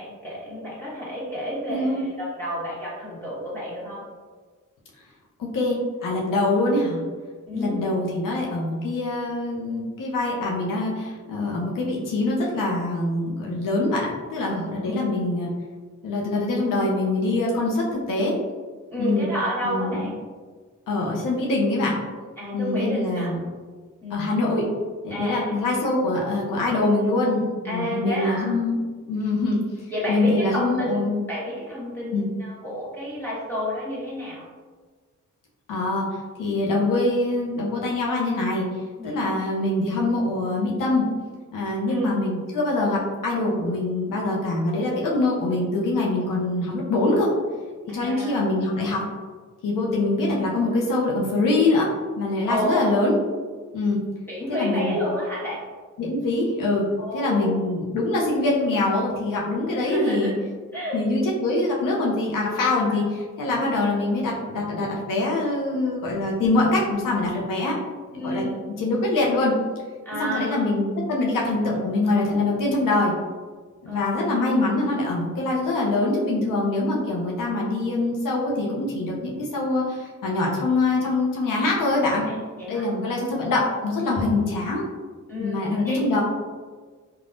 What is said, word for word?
Bạn kể bạn có thể kể về Ừm. lần đầu bạn gặp thần tượng của bạn được hông? Ô kê. À, lần đầu luôn ấy hả? Lần Ừm. đầu thì nó lại ở một cái, ơ, cái vai à, mình đang, ờ, ở một cái vị trí nó rất là, gọi là, lớn bạn ạ. Tức là đợt đấy là Ừm. mình, ờ, là lần đầu tiên trong đời mình mình đi, ơ, concert thực tế. Ừm, thế Ừm, đó ở đâu hả ừm, bạn? ở ở sân Mỹ Đình ấy bạn. À, sân Ừm, Mỹ nên Đình là hả? ở Ừm. Hà Nội. Đấy đấy là À. live show của, ờ, của idol mình luôn. Ừm, À, thế mình là hả? không ừm, Vậy bạn mình biết thì cái là thông không tin ồ. bạn biết cái thông Ừm. tin, ơ, của cái live show đó như thế nào? Ờ, thì đầu đuôi đầu cua tai nheo nó là như này, tức Ừm. là mình thì hâm mộ, ờ, Mỹ Tâm, à, nhưng mà Ừm. mình chưa bao giờ gặp idol của mình bao giờ cả, và đấy là cái ước mơ của mình từ cái ngày mình còn học lớp bốn cơ. Thì cho đến khi mà À. mình học đại học thì vô tình mình biết được là có một cái show lại còn free nữa, mà lại live show rất là Ồ! lớn. Ừm, Miễn thế là phí vé mình luôn á hả bạn? miễn phí, ừ, thế là Ồ! mình đúng là sinh viên nghèo thì gặp đúng cái đấy thì thì như chết đuối gặp nước còn gì, à, gặp phao còn gì. Thế là bắt đầu là mình mới đặt đặt đặt đặt vé, ơ, gọi là, tìm mọi cách làm sao mà đặt được vé, gọi là, Ừm. chiến đấu quyết liệt luôn. Thế xong sau đấy là À. mình quyết tâm là đi gặp thần tượng của mình lần lần đầu tiên trong đời. Và rất Ờ. là may mắn là nó lại ở một cái live show rất là lớn, chứ bình thường nếu mà, kiểu, người ta mà đi, ưm, show á thì cũng chỉ được những cái show, ơ, nhỏ nhỏ trong, a, trong trong nhà hát thôi ấy bạn. À, vậy Đây hả? là một cái live show sân vận động, nó rất là hoành tráng, mà lại Ừm, lần đầu tiên vậy trong đời.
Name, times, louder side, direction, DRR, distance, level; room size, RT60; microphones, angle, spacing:
voice 1, 0.0-4.0 7.5-7.8 14.8-15.1 18.9-20.1 22.4-23.3 24.0-24.4 25.1-25.5 27.6-28.5 29.9-34.4 39.0-39.2 41.9-42.2 47.9-48.4 52.5-52.9 54.3-55.6 57.0-57.5 59.8-60.4 60.7-61.0 62.9-63.0 63.4-63.8 68.2-68.6 70.0-70.6 73.9-74.2 82.2-82.8 84.1-84.3 85.3-86.0, equal, 5° left, -8 dB, 1.4 m, -30 dB
voice 2, 1.7-2.0 5.5-7.0 7.5-15.5 16.0-18.4 19.0-19.3 19.6-20.1 20.9-21.9 22.5-23.4 24.1-24.7 25.0-28.8 29.1-29.6 30.1-31.2 32.1-32.3 35.7-38.7 39.0-41.1 41.5-47.3 47.9-49.0 49.6-51.9 52.2-53.1 53.7-54.0 54.5-54.9 56.0-56.8 57.1-60.3 60.9-67.8 68.1-68.4 68.8-69.5 70.2-73.1 73.8-82.2 82.7-84.8 85.4-86.2, left 2 dB, 85° left, -3 dB, 0.6 m, -24 dB
3.4 x 2.3 x 2.5 m, 1.5 s
cardioid pair, 70°, 31 cm